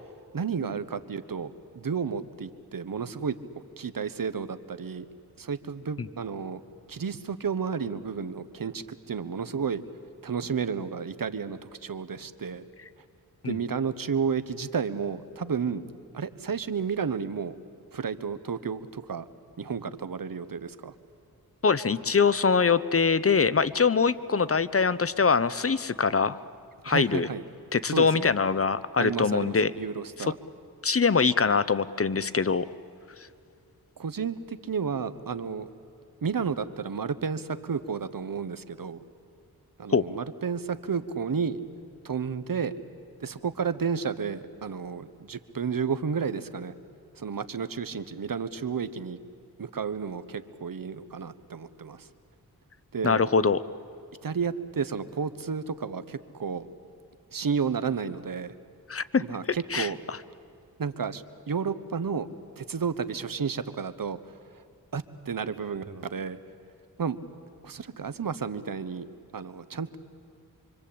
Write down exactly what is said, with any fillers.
何があるかっていうと、ドゥオモっていってものすごい大きい大聖堂だったり、そういった部分、あのキリスト教周りの部分の建築っていうのをものすごい楽しめるのがイタリアの特徴でして、でミラノ中央駅自体も多分あれ最初にミラノにもうフライト東京とか日本から飛ばれる予定ですか？そうですね、一応その予定で、まあ、一応もう一個の代替案としてはあのスイスから入る鉄道みたいなのがあると思うんで、そっちでもいいかなと思ってるんですけど、個人的にはあのミラノだったらマルペンサ空港だと思うんですけど、あのマルペンサ空港に飛んで、でそこから電車であのじゅっぷんじゅうごふんぐらいですかね、その街の中心地ミラノ中央駅に向かうのも結構いいのかなって思ってます。でなるほど。イタリアってその交通とかは結構信用ならないのでまあ結構なんかヨーロッパの鉄道旅初心者とかだとあってなる部分があるので、まあ、おそらく東さんみたいにあのちゃんと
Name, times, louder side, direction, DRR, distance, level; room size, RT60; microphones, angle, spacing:
voice 1, 0.3-3.4 3.8-5.1 5.4-6.6 6.9-9.8 10.2-12.6 13.4-15.8 16.1-17.5 17.9-19.3 19.6-20.9 26.9-27.4 27.9-28.3 29.0-30.4 34.0-35.7 36.2-39.0 39.8-41.6 42.0-42.7 43.2-46.7 47.2-49.2 49.6-52.1 52.9-53.2 54.2-56.7 57.3-58.5 59.3-60.0 60.8-62.3 62.6-64.2 64.9-66.4 67.0-67.2 67.6-69.0 69.3-70.0, right 6 dB, 60° right, 13 dB, 1.2 m, -32 dB
voice 2, 21.6-26.4 26.8-27.3 27.7-29.7 30.8-32.6 39.9-40.1 53.0-53.6 58.9-59.2 59.7-60.2, left 5 dB, 35° left, 16 dB, 0.9 m, -23 dB
25.5 x 25.0 x 8.7 m, 2.4 s
cardioid pair, 55°, 37 cm